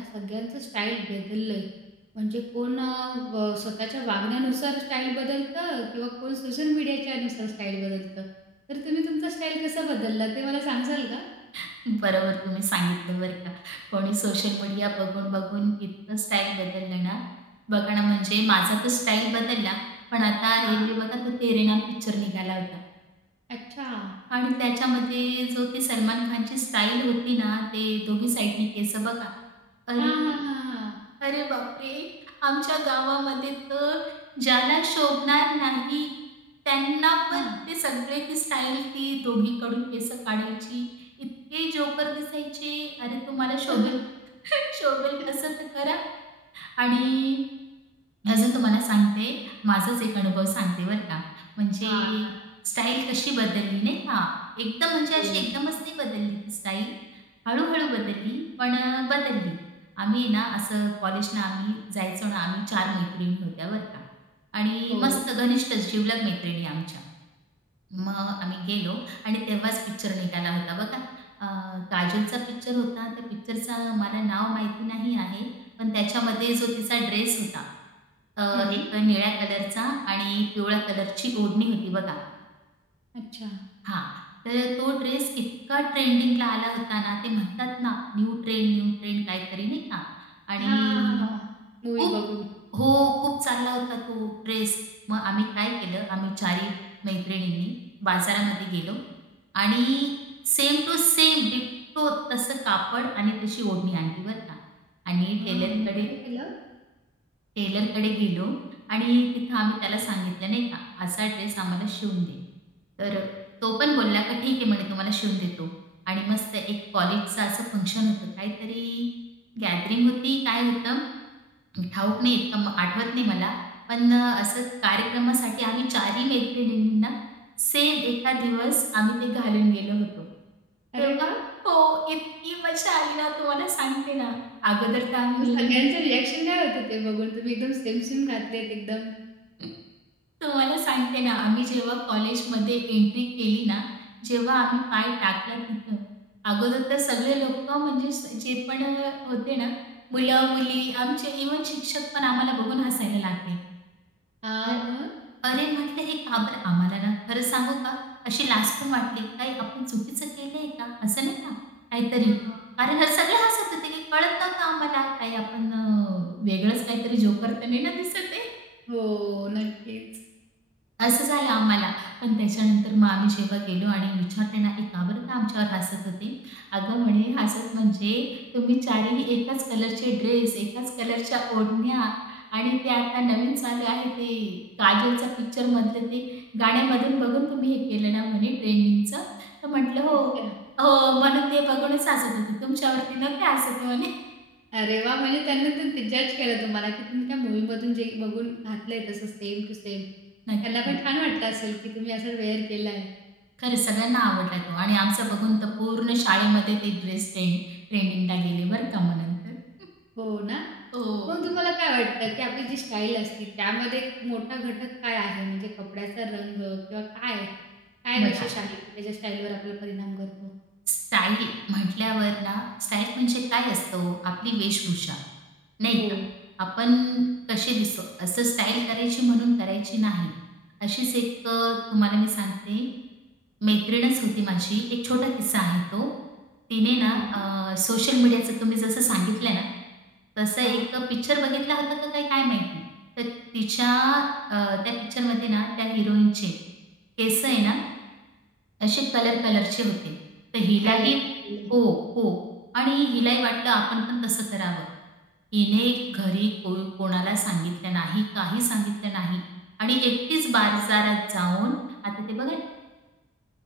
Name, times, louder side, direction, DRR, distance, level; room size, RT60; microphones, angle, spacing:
voice 1, 0.0-1.6 2.1-8.2 8.7-11.2 20.6-20.9 23.5-24.1 30.0-31.0 37.3-37.6 43.7-43.9 51.8-52.4 55.1-55.5 64.9-65.2 78.5-78.8 83.1-83.6 90.6-91.4 91.8-92.5 105.4-106.5 130.9-131.4 135.4-139.1 154.4-155.1 162.2-162.6 168.9-170.1 190.1-190.5 194.7-200.0 200.6-203.1 210.2-210.6 211.3-217.5 218.0-220.5 226.0-226.3 237.0-237.3 240.6-240.9 250.8-251.1 251.5-251.7, right 1 dB, 35° right, 1 dB, 0.8 m, -29 dB
voice 2, 11.5-13.3 13.6-17.2 17.7-19.8 20.1-22.8 24.3-29.3 29.9-30.2 31.2-32.0 32.4-34.0 34.4-36.1 36.7-40.8 41.2-44.0 44.4-46.0 46.5-47.4 48.2-51.2 51.6-52.3 52.7-54.3 54.6-56.4 56.6-56.9 57.5-59.6 60.0-64.0 64.5-66.8 67.9-71.0 71.4-72.2 72.6-73.1 73.5-75.5 75.8-77.6 78.4-82.2 83.8-84.1 84.4-85.3 85.7-90.0 90.5-91.3 92.0-92.1 92.7-94.8 95.1-96.7 97.0-97.7 98.0-99.0 99.5-100.1 100.5-101.6 102.0-104.6 105.1-106.1 107.6-108.5 108.9-112.4 113.0-113.3 113.6-115.7 116.1-119.1 119.6-121.0 121.7-123.5 123.9-127.1 127.6-130.3 131.0-131.3 131.6-132.2 132.4-135.8 139.6-139.7 140.4-143.8 144.2-146.0 146.4-149.7 150.1-153.6 154.6-154.8 155.4-157.9 158.2-160.0 160.4-161.5 161.9-162.3 162.8-163.6 163.8-168.5 171.0-190.3 190.8-194.1 200.5-200.9 203.6-209.5 210.9-211.3 218.2-218.5 220.9-225.2 225.8-226.0 226.8-227.2 227.5-230.3 230.8-232.9 233.6-236.1 236.7-239.7 240.4-241.8 242.1-242.8 243.2-243.3 243.5-244.2 244.5-246.5 247.2-247.8 248.8-250.1 250.5-251.2 251.7-252.4 252.7-254.9 255.5-259.4 259.8-261.7 262.0-262.6, right 2 dB, 70° right, 3 dB, 0.8 m, -25 dB
7.9 x 5.6 x 3.3 m, 1.1 s
head